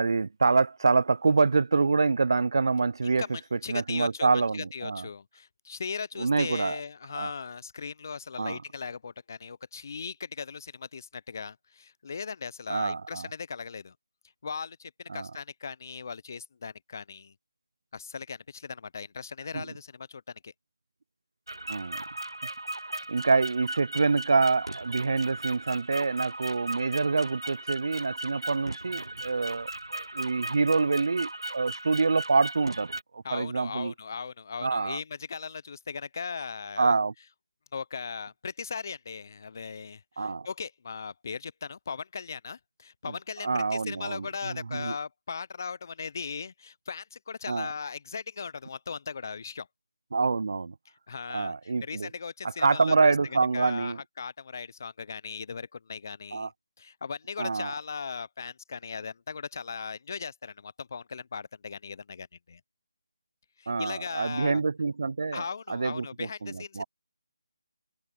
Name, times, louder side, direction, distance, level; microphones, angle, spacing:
voice 1, 0.0-3.2 3.5-5.0 6.2-6.8 7.1-7.3 8.4-8.6 12.7-13.3 15.1-15.3 19.5-19.7 21.7-22.0 23.1-33.9 34.6-35.0 36.8-37.1 40.2-40.5 43.4-44.9 47.5-47.7 50.1-50.7 51.3-52.1 52.6-54.0 56.3-56.5 57.4-57.7 63.7-65.4 65.7-66.1 66.4-66.8, right 4 dB, 60° right, 0.3 m, -26 dB
voice 2, 3.0-13.9 14.4-17.3 17.9-20.5 33.2-37.0 37.7-49.7 51.1-53.2 53.5-56.5 56.8-62.6 63.6-64.6 65.3-66.8, left 5 dB, 45° left, 0.6 m, -38 dB
sound 1, 21.5-33.0, right 2 dB, 85° right, 1.7 m, -37 dB
figure-of-eight pair, 160°, 2 cm